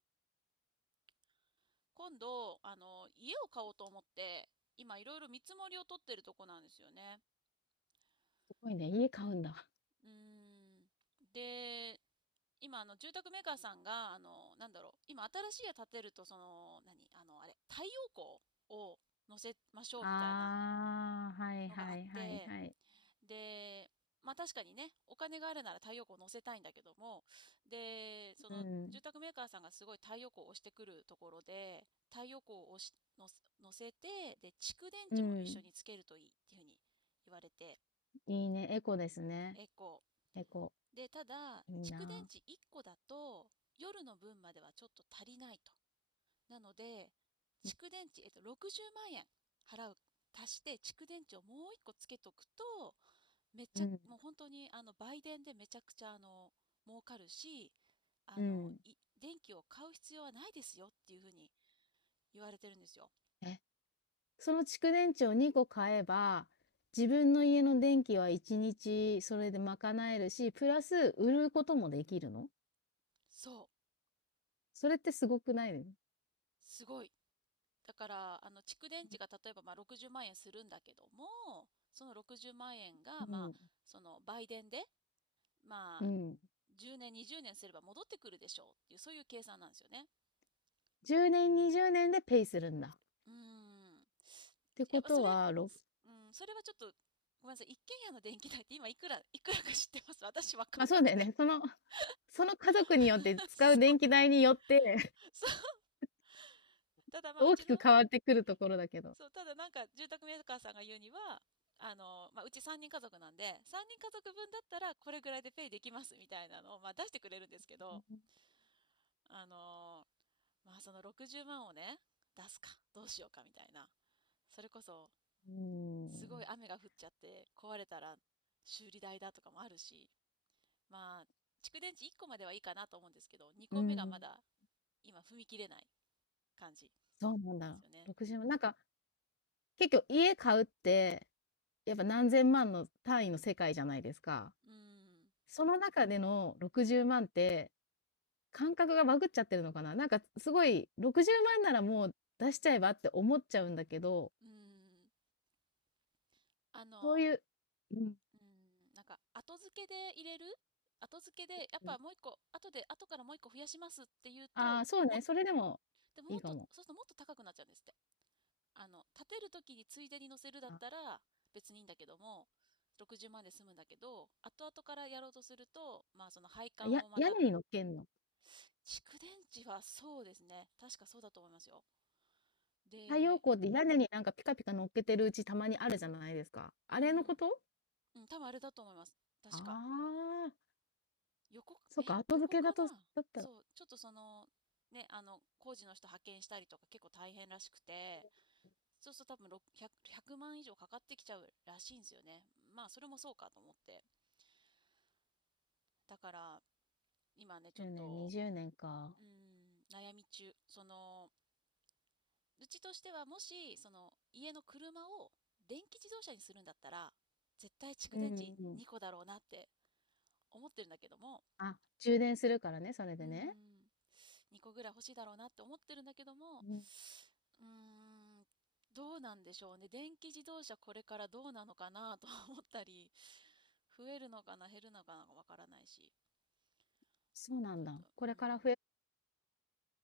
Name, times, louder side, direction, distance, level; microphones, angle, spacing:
voice 1, 2.0-4.5 4.8-7.2 10.0-10.9 11.3-12.0 12.6-18.4 18.7-19.0 19.3-20.6 21.7-22.5 22.8-23.9 24.2-32.9 33.2-36.8 37.3-37.8 39.5-40.0 40.9-43.5 43.8-45.7 46.5-47.1 47.6-49.3 49.7-49.9 50.3-51.8 52.1-52.3 52.6-56.5 56.9-57.9 58.3-61.8 62.3-63.1 73.3-73.7 76.6-77.1 77.8-81.7 81.9-84.9 85.6-86.1 86.7-90.1 93.3-94.5 94.9-95.4 96.0-96.9 97.4-101.3 101.9-102.2 102.6-103.8 104.6-104.9 105.2-105.8 106.2-106.8 107.1-107.9 109.2-111.4 111.8-118.0 118.3-118.8 119.3-120.0 120.6-122.0 122.4-123.9 124.5-125.1 126.1-128.2 128.6-130.1 130.9-131.3 131.6-134.4 135.0-135.8 136.6-136.9 137.8-138.1 144.6-145.3 154.4-155.1 156.3-156.4 156.7-157.2 158.4-160.6 161.1-162.4 162.6-164.8 165.1-165.2 166.2-167.8 168.8-171.2 171.5-172.4 173.1-174.3 174.6-177.3 178.4-181.8 182.9-183.4 186.9-187.4 188.1-189.1 189.4-189.8 191.5-193.0 193.4-194.5 194.9-198.6 199.0-204.0 204.4-204.8 206.1-206.6 207.4-208.3 209.2-211.3 212.6-215.3 215.7-217.1 217.6-219.7 220.5-221.4 223.2-227.3 227.6-228.4 228.9-236.1 238.0-238.7, right 3 dB, 25° right, 5.8 m, -52 dB
voice 2, 8.6-9.6 20.0-22.7 28.5-29.0 35.1-35.6 38.3-39.6 40.4-40.7 41.7-42.2 53.8-54.0 58.4-58.8 63.4-63.6 64.4-66.4 66.9-72.5 74.8-75.9 83.3-83.5 86.0-86.4 91.1-92.9 94.8-95.7 100.9-101.6 102.4-105.1 107.4-109.1 117.9-118.0 125.5-126.3 133.7-134.1 137.2-137.8 138.2-138.7 139.8-141.2 141.9-144.5 145.5-147.7 148.5-152.1 152.4-154.3 157.0-157.4 157.9-158.1 164.6-165.8 166.3-166.6 176.8-178.1 183.1-187.6 189.5-190.5 192.1-192.9 193.3-193.5 207.8-209.1 218.2-218.8 221.6-221.7 222.0-223.5 226.6-226.8 237.4-238.7, left 4 dB, 60° left, 0.7 m, -33 dB
head